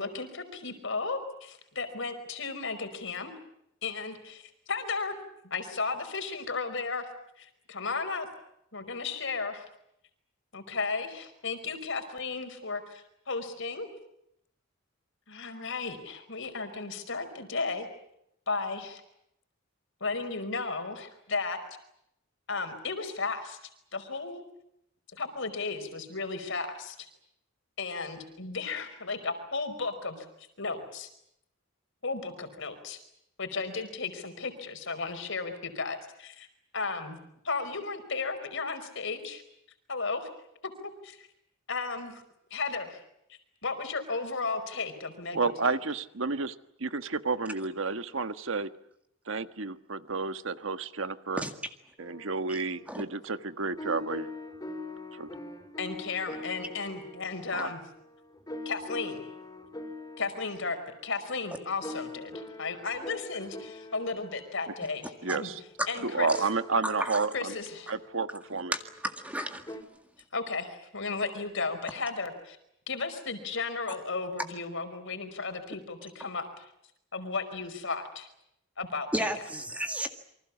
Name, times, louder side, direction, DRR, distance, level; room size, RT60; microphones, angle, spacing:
voice 1, 0.0-3.3 3.8-5.1 5.4-7.1 7.4-8.3 8.7-9.7 10.5-13.9 15.3-17.9 18.5-19.0 20.0-21.6 22.5-23.6 23.9-24.4 25.1-27.1 27.8-31.1 32.0-33.0 33.4-36.5 36.7-37.2 37.4-39.4 39.9-40.3 40.8-41.3 41.7-42.2 42.5-43.0 43.3-45.8 55.8-57.8 58.6-59.2 60.2-65.5 65.9-66.3 67.3-67.9 70.3-72.6 72.9-76.7 77.1-78.3 78.8-79.4, left 4 dB, 65° left, 8 dB, 5.0 m, -34 dB
voice 2, 45.3-46.5 46.8-48.7 49.3-51.4 52.0-54.3 55.1-55.3 57.5-57.7 65.2-65.6 66.0-67.5 67.9-68.7, right 4 dB, 70° right, 11 dB, 1.4 m, -31 dB
sound 1, 52.0-69.8, left 2 dB, 20° left, 4.7 m, -44 dB
voice 3, 66.8-67.2 68.7-69.6 79.1-80.1, right 1 dB, 5° right, 5 dB, 1.9 m, -32 dB
28.0 x 25.0 x 7.2 m, 0.76 s
head